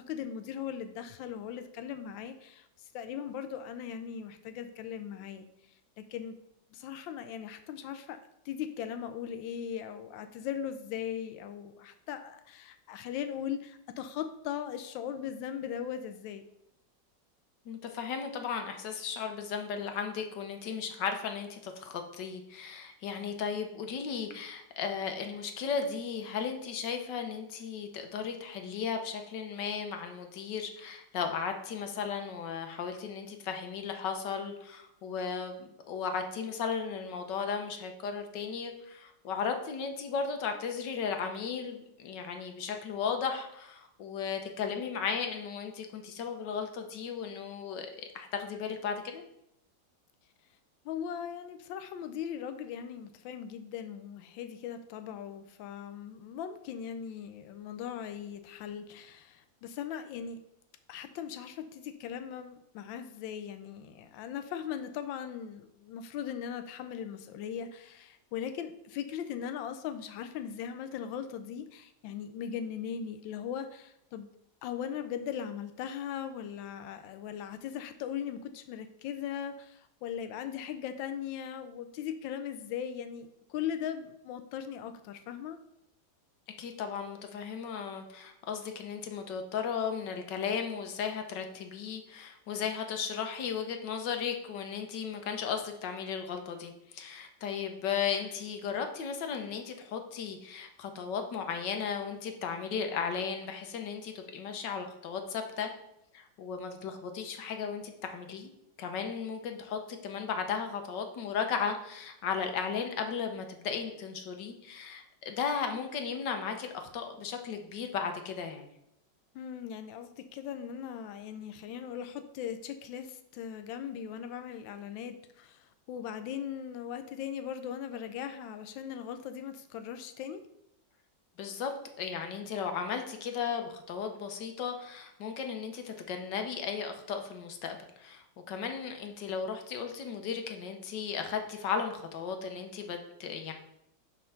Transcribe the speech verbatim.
أعتقد المدير هو اللي اتدخّل وهو اللي اتكلّم معاه، بس تقريبًا برضه أنا يعني محتاجة أتكلّم معاه، لكن بصراحة أنا يعني حتى مش عارفة أبتدي الكلام أقول إيه أو أعتذر له إزاي أو حتى خلّينا نقول أتخطّى الشعور بالذنب دوّة إزاي. متفهمة طبعًا إحساس الشعور بالذنب اللي عندِك، وإن أنتِ مش عارفة إن أنتِ تتخطيه. يعني طيب قولي لي، آآ المشكلة دي هل أنتِ شايفة إن أنتِ تقدري تحليها بشكلٍ ما مع المدير، لو قعدتِ مثلًا وحاولتِ إن أنتِ تفهميه اللي حصل، و ووعدتيه مثلًا إن الموضوع ده مش هيتكرر تاني، وعرضتِ إن أنتِ برضه تعتذري للعميل يعني بشكل واضح، وتتكلمي معاه إنه أنتِ كنتِ سبب الغلطة دي، وإنه هتاخدي بالِك بعد كده؟ هو يعني بصراحة مديري راجل يعني متفاهم جدًا وهادي كده بطبعه، فممكن يعني الموضوع يتحل، بس أنا يعني حتى مش عارفة أبتدي الكلام معاه إزاي، يعني أنا فاهمة إن طبعًا المفروض إن أنا أتحمل المسؤولية، ولكن فكرة إن أنا أصلًا مش عارفة أنا إزاي عملت الغلطة دي يعني مجنناني، اللي هو طب هو أنا بجد اللي عملتها والّا والّا أعتذر حتى أقول إني ما كنتش مركزة والّا يبقى عندي حِجة تانية وابتدي الكلام إزاي، يعني كل ده موتّرني أكتر، فاهمة؟ أكيد طبعًا متفهمة قصدِك، إن أنتِ متوترة من الكلام، وإزاي هترتبيه، وإزاي هتشرحي وجهة نظرِك، وإن أنتِ ما كانش قصدِك تعملي الغلطة دي. طيب أنتِ جربتِ مثلًا إن أنتِ تحطي خطوات معينة وأنتِ بتعملي الإعلان، بحيث إن أنتِ تبقي ماشية على خطوات ثابتة، وما تتلخبطيش في حاجة وأنتِ بتعمليه؟ كمان ممكن تحطي كمان بعدها خطوات مراجعة على الإعلان قبل ما تبدئي تنشريه. ده ممكن يمنع معاكِ الأخطاء بشكل كبير بعد كده يعني. إمم، يعني قصدِك كده إن أنا يعني خلّينا نقول أحط check list جنبي وأنا باعمل الإعلانات، وبعدين وقت تاني برضه وأنا باراجعها علشان الغلطة دي ما تتكررش تاني؟ بالضبط، يعني أنتِ لو عملتِ كده بخطوات بسيطة، ممكن إن أنتِ تتجنبي أي أخطاء في المستقبل. وكمان أنتِ لو رُحتِ قُلتِ لمديرِك إن أنتِ أخدتِ فعلًا خطوات، إن أنتِ بت يعني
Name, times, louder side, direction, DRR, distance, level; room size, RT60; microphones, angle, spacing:
voice 1, 0.0-5.5 6.0-6.4 6.7-8.2 8.4-16.4 50.8-60.4 60.9-74.3 74.6-85.6 119.3-130.4, left 8 dB, 90° left, 9 dB, 1.3 m, -39 dB
voice 2, 17.7-49.2 86.6-105.7 106.1-108.5 108.8-118.7 131.4-131.7 132.0-143.5, left 6 dB, 70° left, 5 dB, 1.5 m, -35 dB
6.4 x 3.8 x 5.7 m, 0.79 s
omnidirectional pair, 2.0 m